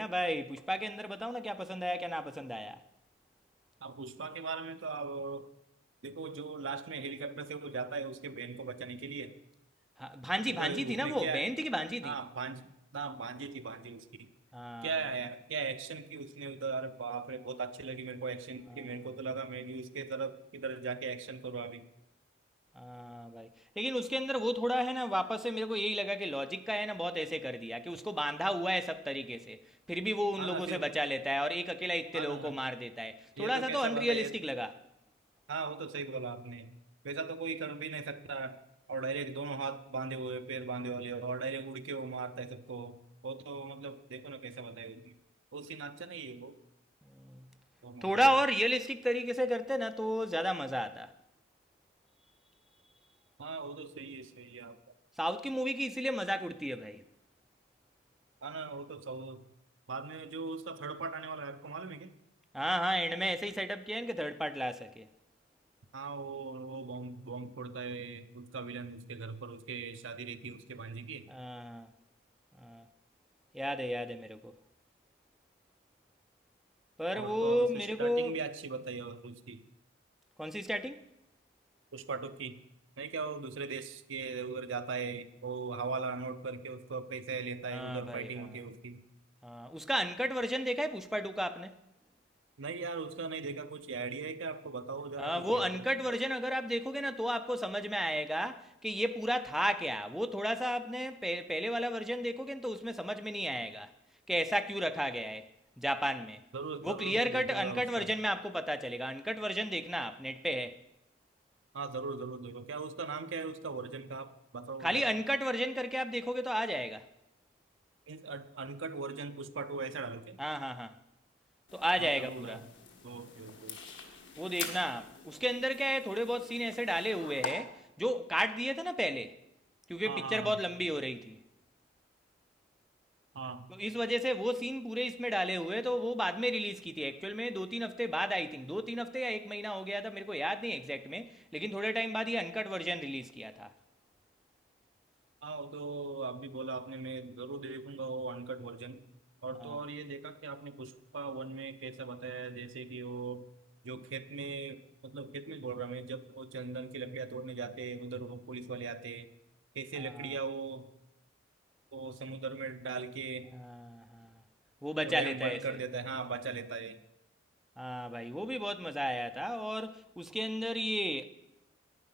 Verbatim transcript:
भाई पुष्पा के अंदर बताओ ना क्या पसंद आया क्या ना पसंद आया। अब पुष्पा के बारे में तो अब देखो, जो लास्ट में हेलीकॉप्टर से वो जाता है उसके बहन को बचाने के लिए। हाँ, भांजी भांजी थी ना वो, बहन थी कि भांजी थी? हाँ भांजी, हाँ भांजी थी, भांजी उसकी। हाँ। क्या है क्या एक्शन की उसने उधर, अरे बाप रे बहुत अच्छी लगी मेरे को एक्शन की। मेरे को तो लगा मैं भी उसके तरफ की तरफ जाके एक्शन करूँ अभी। हाँ भाई, लेकिन उसके अंदर वो थोड़ा है ना, वापस से मेरे को यही लगा कि लॉजिक का है ना बहुत ऐसे कर दिया कि उसको बांधा हुआ है सब तरीके से, फिर भी वो उन लोगों से बचा लेता है और एक अकेला इतने लोगों को मार देता है। थोड़ा सा तो अनरियलिस्टिक लगा। हाँ वो तो सही बोला आपने, वैसा तो कोई कर भी नहीं सकता। और डायरेक्ट दोनों हाथ बांधे हुए, पैर बांधे वाले, और डायरेक्ट उड़ के वो मारता है सबको। वो तो मतलब देखो ना कैसा बताया उसने, वो सीन अच्छा नहीं है वो। थोड़ा और रियलिस्टिक तरीके से करते ना तो ज्यादा मजा आता। हाँ वो तो सही है, सही है आपका। साउथ की मूवी की इसीलिए मजाक उड़ती है भाई। हाँ ना, वो तो साउथ। बाद में जो उसका थर्ड पार्ट आने वाला है आपको मालूम है क्या? हाँ हाँ, एंड में ऐसे ही सेटअप किया है कि थर्ड पार्ट ला सके। हाँ वो वो बॉम्ब बॉम्ब फोड़ता है उसका विलन उसके घर पर, उसके शादी रहती है उसके भांजे की। हाँ हाँ, याद है याद है मेरे को। पर वो मेरे को स्टार्टिंग भी अच्छी बताई है उसकी। कौन सी स्टार्टिंग? पुष्पा टू की नहीं क्या, वो दूसरे देश के उधर जाता है, वो हवाला नोट करके उसको पैसे लेता है, उधर फाइटिंग होती है उसकी। हाँ, उसका अनकट वर्जन देखा है पुष्पा टू का आपने? नहीं यार उसका नहीं देखा, कुछ आइडिया है क्या आपको? बताओ जरा। आ, वो अनकट वर्जन अगर आप देखोगे ना तो आपको समझ में आएगा कि ये पूरा था क्या। वो थोड़ा सा आपने पहले वाला वर्जन देखोगे तो उसमें समझ में नहीं आएगा कि ऐसा क्यों रखा गया है जापान में। वो क्लियर कट अनकट वर्जन में आपको पता चलेगा। अनकट वर्जन देखना आप, नेट पे है। हाँ जरूर जरूर देखो। क्या उसका नाम क्या है उसका वर्जन का, आप बताओ। खाली अनकट वर्जन करके आप देखोगे तो आ जाएगा। अनकट वर्जन पुष्पा टू ऐसा डालोगे? हाँ हाँ हाँ, तो आ जाएगा पूरा। ओके ओके, वो देखना आप। उसके अंदर क्या है, थोड़े बहुत सीन ऐसे डाले हुए हैं जो काट दिए थे ना पहले, क्योंकि पिक्चर बहुत लंबी हो रही थी। हाँ। तो इस वजह से वो सीन पूरे इसमें डाले हुए, तो वो बाद में रिलीज की थी। एक्चुअल में दो तीन हफ्ते बाद आई थिंक, दो तीन हफ्ते या एक महीना हो गया था, मेरे को याद नहीं एग्जैक्ट में, लेकिन थोड़े टाइम बाद ये अनकट वर्जन रिलीज किया था। हाँ वो तो अभी बोला आपने, मैं जरूर देखूंगा वो अनकट वर्जन। और तो और ये देखा कि आपने पुष्पा वन में कैसा बताया, जैसे कि वो जो खेत में, मतलब खेत में बोल रहा मैं, जब वो चंदन की लकड़ियाँ तोड़ने जाते हैं उधर वो पुलिस वाले आते हैं, कैसे लकड़ियाँ वो वो समुद्र में डाल के वो बचा लेता है, कर देता है। हाँ बचा लेता है। हाँ भाई वो भी बहुत मज़ा आया था। और उसके अंदर ये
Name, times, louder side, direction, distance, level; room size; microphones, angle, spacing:
voice 1, 0.0-2.8 10.0-12.1 14.5-14.9 18.8-18.9 22.7-23.5 23.8-29.6 29.9-34.7 47.1-47.4 48.0-51.1 55.2-57.0 62.5-65.1 71.3-71.9 72.6-72.9 73.5-74.5 77.0-78.4 80.4-81.0 87.7-88.5 89.4-91.7 95.2-103.9 104.3-105.5 105.8-106.4 106.8-110.8 114.8-117.1 120.4-120.9 121.7-122.6 124.4-129.4 129.9-131.4 133.7-143.7 149.6-149.8 160.0-160.3 163.5-164.3 164.8-165.6 167.8-171.3, equal, ahead, 0.4 m, -33 dB
voice 2, 3.8-5.5 6.0-9.4 10.5-11.5 12.0-14.3 14.8-21.9 30.4-30.9 32.1-32.5 33.4-34.4 35.5-36.7 37.0-38.6 38.9-43.0 43.2-45.1 45.5-46.6 47.8-48.1 53.4-54.8 58.4-59.4 59.9-62.1 65.9-71.3 77.1-79.6 81.9-82.6 83.0-89.1 92.6-95.8 106.5-108.1 111.7-115.1 118.1-120.4 122.0-122.6 123.0-123.8 130.1-130.5 133.3-133.7 145.4-149.0 149.4-153.5 153.8-159.3 159.7-160.9 161.9-163.5 165.0-167.0, right 4 dB, 75° right, 0.7 m, -39 dB
sound 1, 121.7-127.5, left 4 dB, 65° left, 1.6 m, -45 dB
11.0 x 9.7 x 5.6 m
head